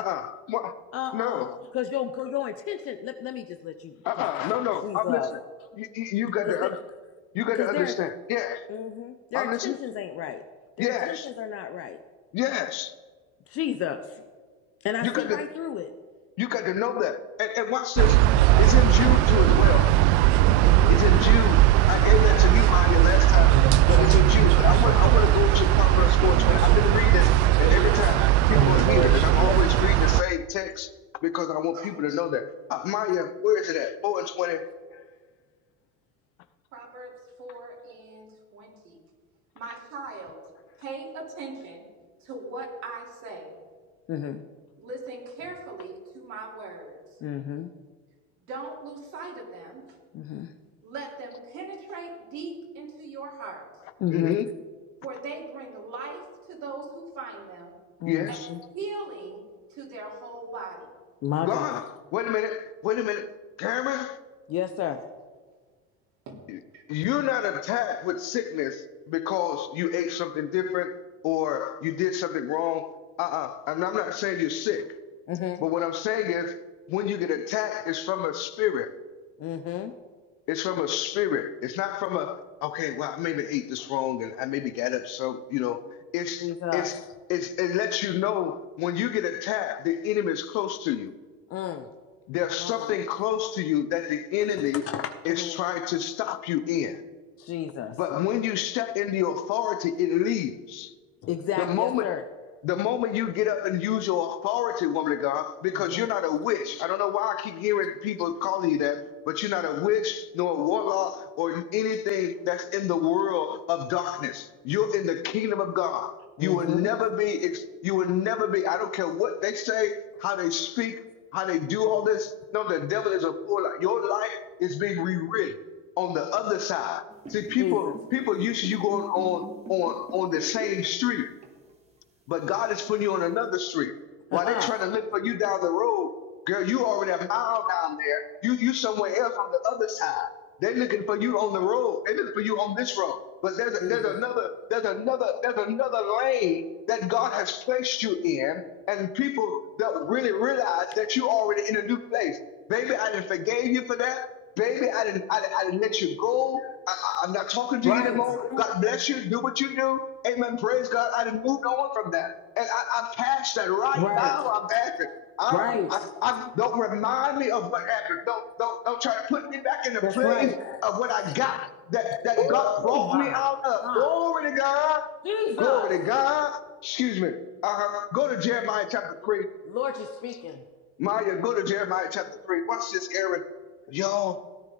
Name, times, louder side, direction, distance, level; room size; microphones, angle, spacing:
voice 1, 0.0-0.7 1.1-1.5 4.0-5.3 5.8-6.8 7.3-8.6 9.3-9.8 10.8-11.3 12.3-12.9 15.0-15.4 16.4-18.2 18.6-19.9 20.9-21.6 21.9-23.6 23.9-27.3 27.6-30.9 31.2-34.7 54.1-54.5 58.1-58.5 61.4-63.3 63.6-64.2 66.5-66.6 66.9-71.0 71.2-72.9 73.2-74.9 75.6-76.6 76.9-78.9 80.5-85.8 86.1-86.5 86.7-87.0 87.3-91.1 92.3-94.8 95.2-97.0 98.0-100.9 101.6-102.1 102.6-121.0 121.3-125.5 126.0-127.0 127.3-131.3 132.3-133.9 134.3-136.1 136.5-140.3 140.6-152.4 152.7-154.3 154.6-165.1 165.4-170.5 170.8-175.1 175.6-179.5 181.0-183.4 183.9-184.4, left 12 dB, 65° left, 1.0 m, -27 dB
voice 2, 0.9-5.3 6.4-6.7 7.5-7.9 8.7-10.4 10.8-12.0 13.5-14.2 14.8-15.9 20.6-21.0 44.1-44.4 47.2-47.7 50.1-50.5 54.0-54.3 58.0-58.6 61.2-61.8 64.5-65.0 75.3-75.6 79.4-79.9 86.4-87.0 91.5-91.9 92.6-93.0 94.6-95.6 97.4-98.0 101.2-102.2 105.7-106.1 116.4-116.8 127.6-127.9 134.3-134.7 143.8-144.1 156.6-156.8 157.8-158.6 163.9-164.3 165.5-166.1 170.0-170.8 172.4-173.4 173.8-174.1 175.2-176.1 179.7-180.6, left 10 dB, 45° left, 0.7 m, -31 dB
sound 1, 18.0-30.2, right 15 dB, 80° right, 0.5 m, -18 dB
voice 3, 36.7-39.0 39.6-40.4 40.8-41.9 42.2-43.6 44.8-47.0 48.5-49.8 50.8-53.6 55.0-57.8 58.3-58.4 58.7-60.9 66.3-66.4 66.7-66.8, right 3 dB, 55° right, 4.0 m, -39 dB
sound 2, 127.1-131.1 131.4-131.7 132.5-132.6, right 2 dB, 20° right, 1.8 m, -40 dB
17.0 x 9.8 x 4.0 m
supercardioid pair, 120°, 34 cm